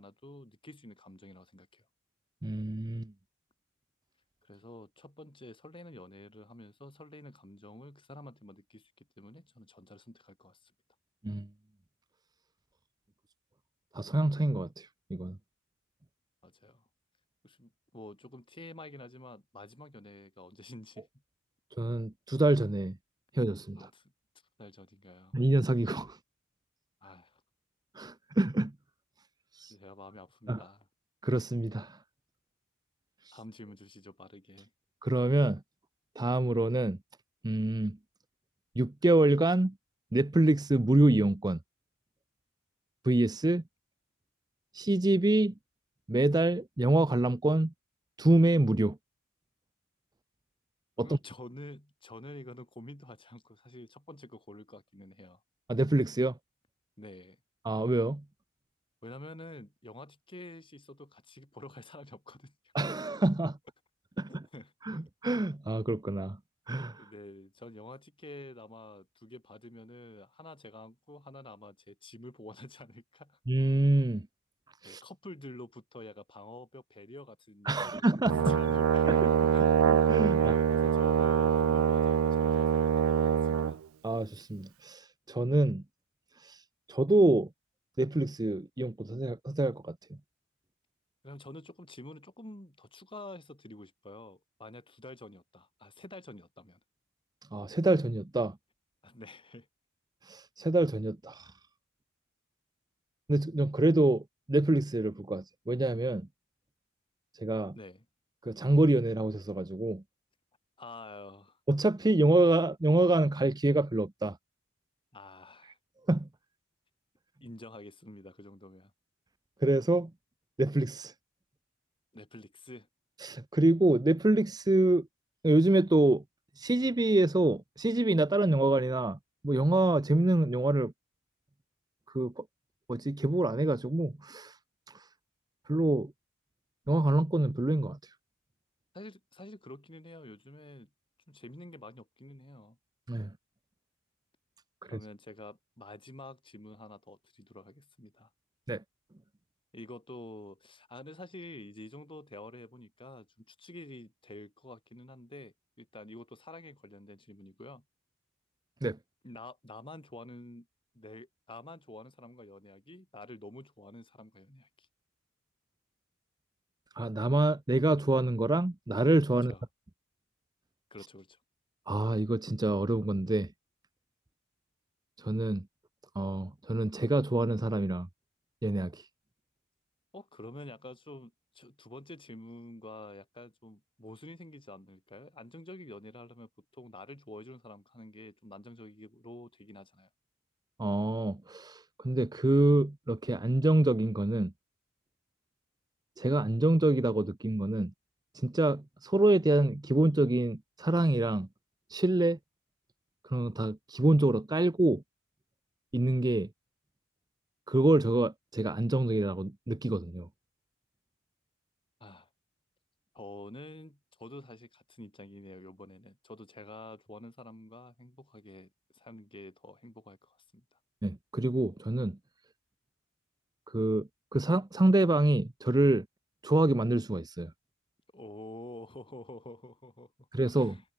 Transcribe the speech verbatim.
나도 느낄 수 있는 감정이라고 생각해요. 음. 그래서 첫 번째 설레는 연애를 하면서 설레는 감정을 그 사람한테만 느낄 수 있기 때문에 저는 전자를 선택할 것 같습니다. 음. 다 성향 차이인 것 같아요, 이건. 맞아요. 혹시 뭐 조금 티엠아이긴 하지만 마지막 연애가 언제신지. 저는 두 달 전에 헤어졌습니다. 아, 두, 두 달 전인가요? 이 년 사귀고. 아, 제가 마음이 아픕니다. 아, 그렇습니다. 다음 질문 주시죠, 빠르게. 그러면 다음으로는 음, 육 개월간 넷플릭스 무료 이용권 vs 씨지비 매달 영화 관람권 두 매 무료. 어떤? 저는 저는 이거는 고민도 하지 않고 사실 첫 번째 거 고를 것 같기는 해요. 아, 넷플릭스요? 네. 아, 왜요? 왜냐면은 영화 티켓이 있어도 같이 보러 갈 사람이 없거든요. 아, 그렇구나. 네, 전 영화 티켓 아마 두 개 받으면은 하나 제가 앉고 하나는 아마 제 짐을 보관하지 않을까. 음. 네, 커플들로부터 약간 방어벽 배리어 같은. 아, 좋습니다. 저는 저도 넷플릭스 이용권 선택할, 선택할 것 같아요. 그럼 저는 조금 질문을 조금 더 추가해서 드리고 싶어요. 만약 두 달 전이었다, 아, 세 달 전이었다면. 아, 세 달 전이었다. 네. 세 달 전이었다. 근데 전 그래도 넷플릭스를 볼 것 같아요. 왜냐하면 제가 네. 그 장거리 연애를 하고 있었어가지고 아유. 어차피 영화가 영화관 갈 기회가 별로 없다. 아, 인정하겠습니다. 그 정도면. 그래서 넷플릭스. 넷플릭스. 그리고 넷플릭스 요즘에 또 씨지비에서 씨지비나 다른 영화관이나 뭐 영화 재밌는 영화를 그 뭐지 개봉을 안 해가지고 별로 영화 관람권은 별로인 것 같아요. 사실 사실 그렇기는 해요. 요즘에 좀 재밌는 게 많이 없기는 해요. 네. 그러면 제가 마지막 질문 하나 더 드리도록 하겠습니다. 네. 이것도 아 근데 사실 이제 이 정도 대화를 해보니까 좀 추측이 될 것 같기는 한데 일단 이것도 사랑에 관련된 질문이고요. 네. 나 나만 좋아하는 내 나만 좋아하는 사람과 연애하기, 나를 너무 좋아하는 사람과 연애하기. 아, 나만 내가 좋아하는 거랑 나를 좋아하는 그렇죠. 사람. 그렇죠, 그렇죠. 아, 이거 진짜 어려운 건데 저는 어 저는 제가 좋아하는 사람이랑 연애하기. 어 그러면 약간 좀 두 번째 질문과 약간 좀 모순이 생기지 않을까요? 안정적인 연애를 하려면 보통 나를 좋아해주는 사람 하는 게 좀 안정적으로 되긴 하잖아요. 어 근데 그렇게 안정적인 거는 제가 안정적이라고 느낀 거는 진짜 서로에 대한 기본적인 사랑이랑 신뢰 그런 거 다 기본적으로 깔고 있는 게 그걸 저가 제가 안정적이라고 느끼거든요. 아, 저는 저도 사실 같은 입장이네요. 이번에는 저도 제가 좋아하는 사람과 행복하게 사는 게 더 행복할 것 같습니다. 네, 그리고 저는 그, 그 사, 상대방이 저를 좋아하게 만들 수가 있어요. 오. 그래서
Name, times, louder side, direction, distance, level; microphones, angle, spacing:
voice 1, 0.0-1.8 4.4-10.7 16.4-16.8 17.4-21.1 23.8-24.1 24.6-25.4 27.0-27.4 29.7-30.9 33.3-34.7 51.0-55.4 57.0-57.4 59.0-62.7 64.5-64.7 67.0-73.4 74.8-79.2 79.5-79.8 80.4-83.8 91.2-96.8 99.0-99.7 107.7-108.0 110.8-111.6 115.1-115.8 117.4-118.9 122.1-122.9 138.9-140.9 141.3-142.8 144.9-148.3 149.7-157.8 159.2-160.7 160.9-164.9 169.5-169.6 170.9-171.4 180.1-190.1 212.0-212.3 213.1-220.8 228.1-230.8, left 1 dB, 25° left, 4.8 m, -49 dB
voice 2, 2.4-3.1 11.2-11.5 13.9-15.4 21.8-23.0 23.3-23.9 25.3-26.2 28.0-28.7 29.6-29.7 30.5-30.6 31.2-32.0 33.3-33.4 35.0-35.6 36.2-37.0 37.4-38.0 38.8-39.7 40.1-41.6 43.0-43.6 44.7-45.5 46.1-47.7 48.2-49.0 51.0-51.2 55.7-56.3 57.6-58.2 62.7-63.6 64.2-64.3 64.8-66.4 66.7-67.1 73.5-74.3 74.8-75.0 77.7-78.6 79.1-79.3 79.9-80.5 84.0-85.8 86.4-86.6 86.9-87.5 88.0-90.0 97.5-98.6 100.3-101.5 103.3-106.3 107.4-107.8 108.4-110.0 111.7-114.4 116.1-116.3 119.6-120.1 120.6-121.1 123.2-125.1 125.4-126.2 126.6-129.2 129.4-130.9 132.1-132.4 132.9-134.6 134.9-135.0 135.7-136.1 136.9-138.0 143.1-143.3 148.7-148.8 158.8-159.0 167.0-169.5 171.9-173.5 175.2-175.6 176.2-178.1 178.6-179.1 190.8-194.5 196.2-197.9 198.3-201.5 201.9-202.4 203.2-205.0 205.9-206.5 207.7-210.3 221.0-222.2 223.7-226.1 226.4-227.5 230.3-230.8, right 2 dB, 20° right, 0.6 m, -27 dB
Brass instrument, 78.2-83.7, right 8 dB, 75° right, 0.3 m, -25 dB
head